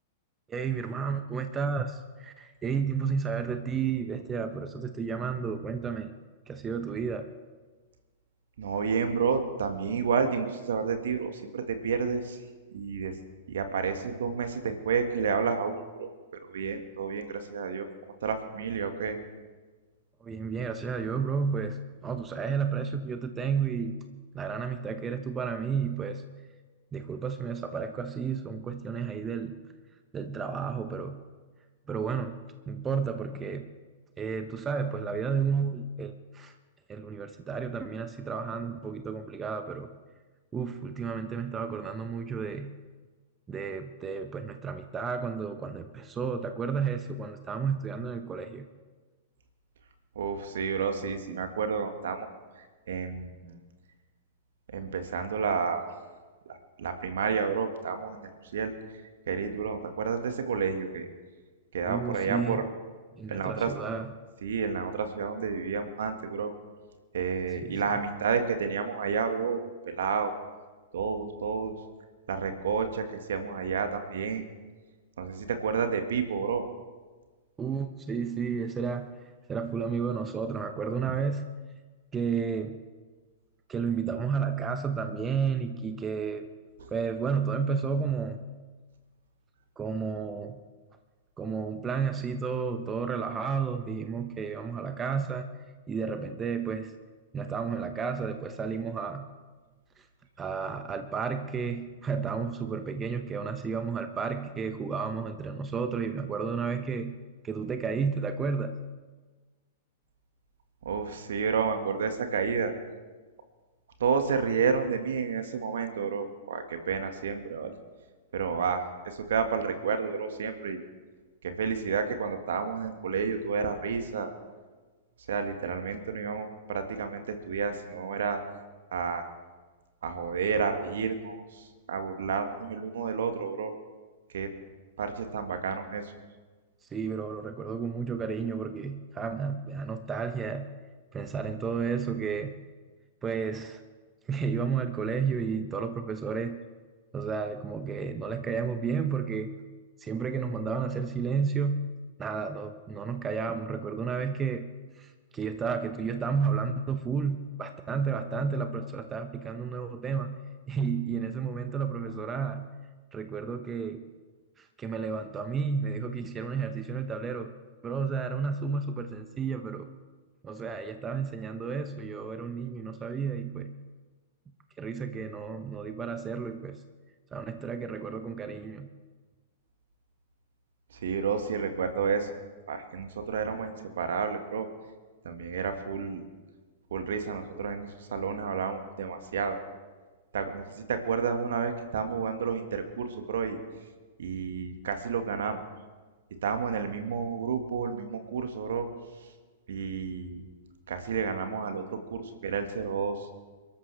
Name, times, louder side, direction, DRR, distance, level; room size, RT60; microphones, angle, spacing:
voice 1, 0.5-6.1 6.5-7.3 20.2-24.0 24.3-26.2 26.9-29.6 30.1-31.3 31.9-32.4 32.7-33.7 34.2-36.5 36.9-39.9 40.5-42.8 43.5-48.7 61.8-62.7 63.1-64.1 67.6-67.8 77.6-79.2 79.5-81.4 82.1-82.8 83.7-86.5 86.9-88.4 89.8-90.6 91.4-95.5 95.9-96.9 97.3-99.3 100.0-100.1 100.4-107.2 107.4-108.8 136.9-140.7 141.1-142.6 143.2-143.8 144.3-146.6 147.1-149.6 150.0-151.8 152.2-154.7 154.9-160.4 160.7-162.7 163.1-164.1 164.6-167.5 167.8-169.9 170.4-173.7 174.8-176.8 177.3-178.9, right 6 dB, 20° right, 8 dB, 1.1 m, -32 dB
voice 2, 8.6-12.4 12.7-13.1 13.5-16.1 16.5-17.9 18.2-19.2 50.2-52.3 52.6-53.6 54.7-55.9 56.5-58.7 59.3-61.1 61.7-62.7 63.3-63.7 64.4-66.5 67.1-69.6 70.0-70.3 70.9-71.7 72.3-74.5 75.2-76.7 86.8-86.9 110.9-112.7 114.0-117.7 118.3-120.8 121.4-124.3 125.3-128.4 128.9-129.2 130.0-133.7 134.3-134.5 135.0-136.1 180.9-182.3 182.7-184.7 185.2-186.2 186.9-189.6 190.3-193.6 194.2-195.6 196.4-198.9 199.7-200.4 200.9-203.3, right 6 dB, 65° right, 7 dB, 1.9 m, -30 dB
29.0 x 13.5 x 3.4 m, 1.4 s
figure-of-eight pair, 100°, 0 cm